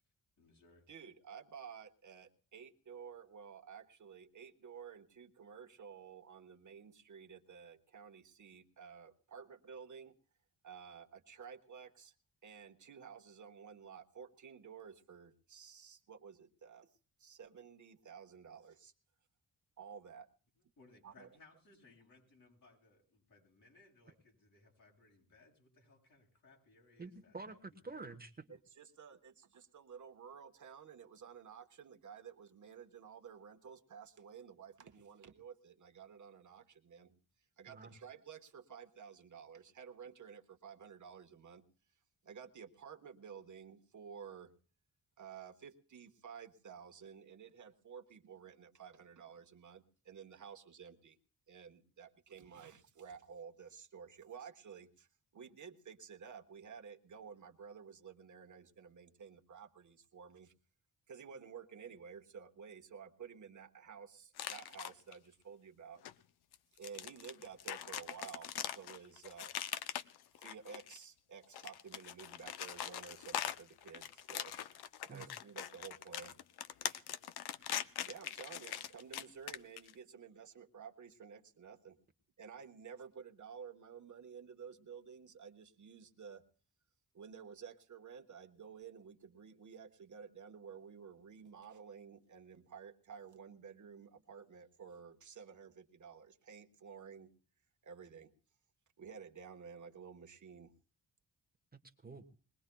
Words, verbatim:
in Missouri? Dude, I bought an eight door, well, actually eight door and two commercial on the main street at the county seat, uh, apartment building, uh, a triplex, and two houses on one lot, fourteen doors for, what was it, uh, seventy thousand dollars, all that. What are they, crack houses? Are you renting them by the by the minute? Or like, do they have vibrating beds? What the hell kind of crappy area is that? Bought it for storage. It's just a it's just a little rural town, and it was on an auction. The guy that was managing all their rentals passed away, and the wife didn't want to deal with it, and I got it on an auction, man. I got wow. the triplex for five thousand dollars. Had a renter in it for five hundred dollars a month. I got the apartment building for uh, fifty-five thousand dollars, and it had four people renting at five hundred dollars a month, and then the house was empty, and that became my rat hole to store shit. Well, actually, we did fix it up. We had it going. My brother was living there, and I was going to maintain the properties for me because he wasn't working anyway or so way. So I put him in that house, that house that I just told you about, and he lived out there for a while. So his uh, ex ex talked him into moving back to Arizona or something for the kids. So kind of screwed up the whole plan. Yeah, I'm telling you, come to Missouri, man. You get some investment properties for next to nothing. And I never put a dollar of my own money into those buildings. I just used the, when there was extra rent, I'd go in and we could re, we actually got it down to where we were remodeling an entire, entire one bedroom apartment for seven hundred fifty dollars. Paint, flooring, everything. We had it down, man, like a little machine. That's cool.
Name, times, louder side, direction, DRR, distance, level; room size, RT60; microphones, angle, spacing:
voice 1, 0.4-0.8 20.8-27.6 27.8-28.0, left 3 dB, 60° left, -2 dB, 7.1 m, -65 dB
voice 2, 0.9-10.2 10.6-12.1 12.4-16.9 17.2-18.9 19.8-20.3 21.0-21.3 28.5-37.1 37.6-41.7 42.2-44.5 45.2-51.2 51.5-55.1 55.3-60.5 61.1-66.0 66.7-69.5 70.4-74.5 75.1-76.4 76.8-77.0 78.1-82.0 82.4-86.4 87.1-97.3 97.8-98.3 99.0-100.7, right 6 dB, 50° right, 4 dB, 1.2 m, -53 dB
voice 3, 27.0-28.5 37.7-37.9 75.1-75.3 101.7-102.2, right 3 dB, 25° right, 6 dB, 1.1 m, -49 dB
sound 1, 64.4-65.2 66.0-66.1 66.5-71.0 71.4-79.9, left 11 dB, 85° left, 0.7 m, -42 dB
22.0 x 19.0 x 2.3 m, 0.41 s
cardioid pair, 95°, 37 cm